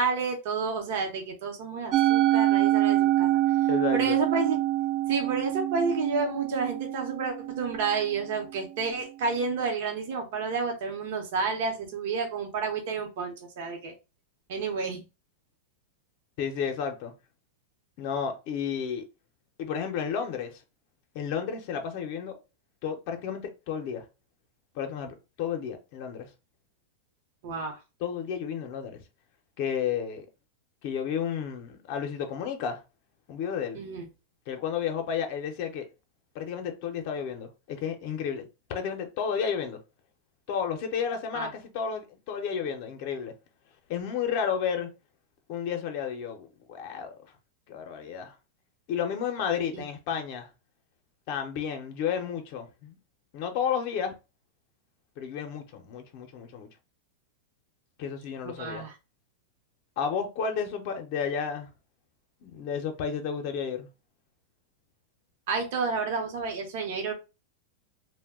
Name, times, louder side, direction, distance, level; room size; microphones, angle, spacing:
voice 1, 0.0-3.3 3.9-4.6 5.1-13.9 14.5-15.0 27.4-27.8 33.7-34.1 41.3-41.5 49.7-49.8 58.4-58.9 65.5-67.1, right 4 dB, 60° right, 0.8 m, -30 dB
Musical instrument, 1.9-8.3, right 14 dB, 35° right, 0.3 m, -25 dB
voice 2, 3.7-4.2 16.4-17.1 18.0-19.0 19.6-20.6 21.1-22.4 22.8-24.0 24.7-26.3 28.0-29.0 29.6-30.3 30.8-32.8 33.3-33.8 34.5-35.9 36.3-39.8 40.5-43.3 43.9-44.9 45.5-47.2 47.7-48.3 48.9-50.5 51.3-53.0 53.3-54.2 55.2-56.7 58.0-58.8 60.0-61.7 62.4-63.9, left 7 dB, 50° left, 0.6 m, -32 dB
2.3 x 2.1 x 3.5 m
supercardioid pair, 150°, 0 cm